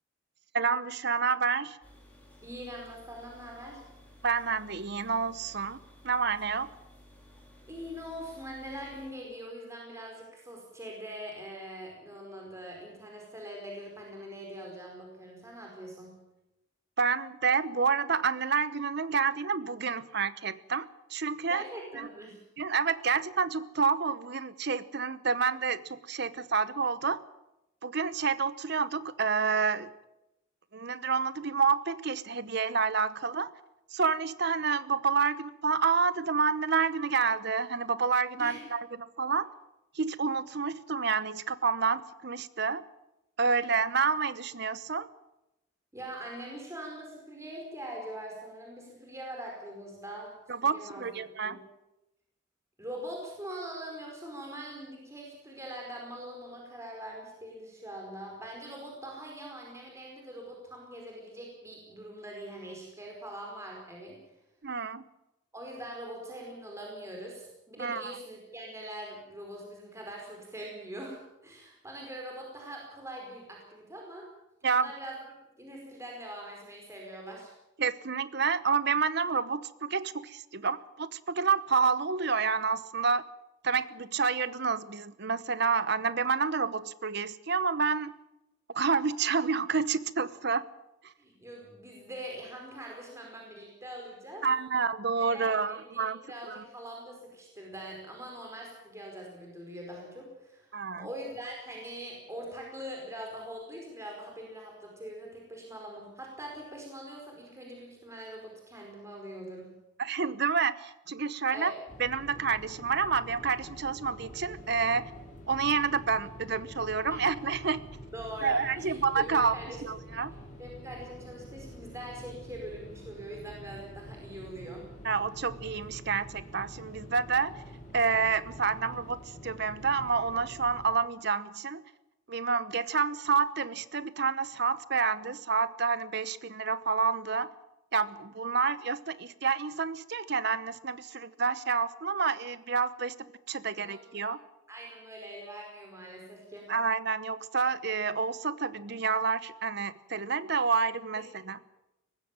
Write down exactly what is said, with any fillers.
Selam Büşra, ne haber? İyi İrem, senden ne haber? Benden de iyi, ne olsun? Ne var ne yok? İyi ne olsun anneler günü geliyor o yüzden birazcık sosyal şeyde eee ne onun adı internet sitelerinde gezip anneme ne hediye alacağım bakıyorum. Sen ne yapıyorsun? Ben de bu arada Anneler Günü'nün geldiğini bugün fark ettim. Çünkü Gerçekten mi? bugün evet gerçekten çok tuhaf oldu. Bugün şey senin demen de çok şey tesadüf oldu. Bugün şeyde oturuyorduk. eee, nedir onun adı bir muhabbet geçti hediyeyle alakalı. Sonra işte hani babalar günü falan. Aa dedim anneler günü geldi. Hani babalar günü anneler günü falan. Hiç unutmuştum yani hiç kafamdan çıkmıştı. Öyle. Ne almayı düşünüyorsun? Ya annemin şu anda süpürgeye ihtiyacı var sanırım. Bir süpürge var aklımızda. Robot Süpürge süpürge mi? malzemesi. Robot mu alalım yoksa normal dikey süpürgelerden mi alalım ona karar vermiş değiliz şu anda. Bence robot daha iyi ama annemin evinde de robot tam gezebilecek bir durumda değil. Hani eşikleri falan var evin. Hı. O yüzden robota emin olamıyoruz. Bir de Hı. biliyorsunuz ki anneler robotu bizim kadar çok sevmiyor. Bana göre robot daha kolay bir aktivite ama onlar Ya biraz nesilden devam etmeyi seviyorlar. kesinlikle ama benim annem robot süpürge çok istiyor. Ama robot süpürgeler pahalı oluyor yani aslında. Demek ki bütçe ayırdınız. Biz mesela annem benim annem de robot süpürge istiyor ama ben o kadar bütçem yok açıkçası. Yok bizde hem kardeşim hem ben birlikte alacağız. Ha, doğru. Ee, evlilik Mantıklı. birazcık halam da sıkıştırdı. Yani ama normal süpürge alacağız gibi duruyor daha çok. O Ha. yüzden hani ortaklığı biraz daha olduğu için biraz daha beni rahatlatıyor. Yoksa tek başıma alamam. Hatta tek başıma alıyorsam ilk önce büyük ihtimalle robotu kendime alıyorum. Değil mi? Çünkü şöyle Evet. benim de kardeşim var ama benim kardeşim çalışmadığı için e, onun yerine de ben ödemiş oluyorum. Yani Doğru. her şey bana Benim kalmış kardeşim, oluyor. benim kardeşim çalıştığı için bizde her şey ikiye bölünmüş oluyor. O yüzden birazcık daha iyi oluyor. Ya, o çok iyiymiş gerçekten. Şimdi bizde de e, mesela annem robot istiyor benim de ama ona şu an alamayacağım için bilmiyorum. Geçen bir saat demişti. Bir tane saat beğendi. Saat de hani beş bin lira falandı. Ya bunlar aslında isteyen insan istiyor ki hani annesine bir sürü güzel şey alsın ama e, biraz da işte bütçe de gerekiyor. Aynen öyle el vermiyor maalesef ki. Aynen yoksa e, olsa tabii dünyalar hani serilir de o ayrı bir mesele.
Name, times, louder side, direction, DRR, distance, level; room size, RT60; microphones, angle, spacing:
voice 1, 0.5-1.8 4.2-5.8 6.0-6.7 17.0-21.6 21.9-22.1 22.6-27.2 27.8-29.9 30.7-33.5 33.9-39.5 40.0-42.8 43.4-45.1 50.5-51.6 64.6-65.0 67.8-68.0 74.6-74.9 77.8-83.2 83.6-88.1 88.7-90.6 94.4-96.2 96.5-96.6 100.7-101.1 110.0-111.7 112.0-115.1 115.5-117.8 118.4-119.6 119.8-120.3 125.0-127.5 127.9-129.2 129.4-131.8 132.3-137.5 137.9-143.1 143.5-144.4 146.7-151.6, right 5 dB, 60° right, 16 dB, 1.0 m, -28 dB
sound 1, 1.8-9.1, left 1 dB, 10° left, 5.6 m, -56 dB
voice 2, 2.4-3.8 7.7-16.1 21.5-22.4 38.4-38.6 45.9-50.3 50.6-51.6 52.8-64.2 65.5-74.3 74.7-75.2 75.6-77.5 91.2-94.5 95.2-109.7 111.5-111.7 117.1-117.2 118.1-119.8 120.6-124.8 143.8-144.3 144.7-146.7, right 1 dB, 15° right, -1 dB, 4.9 m, -43 dB
sound 2, 111.9-130.9, equal, 40° left, 4.5 m, -47 dB
19.5 x 15.5 x 9.0 m, 0.90 s
head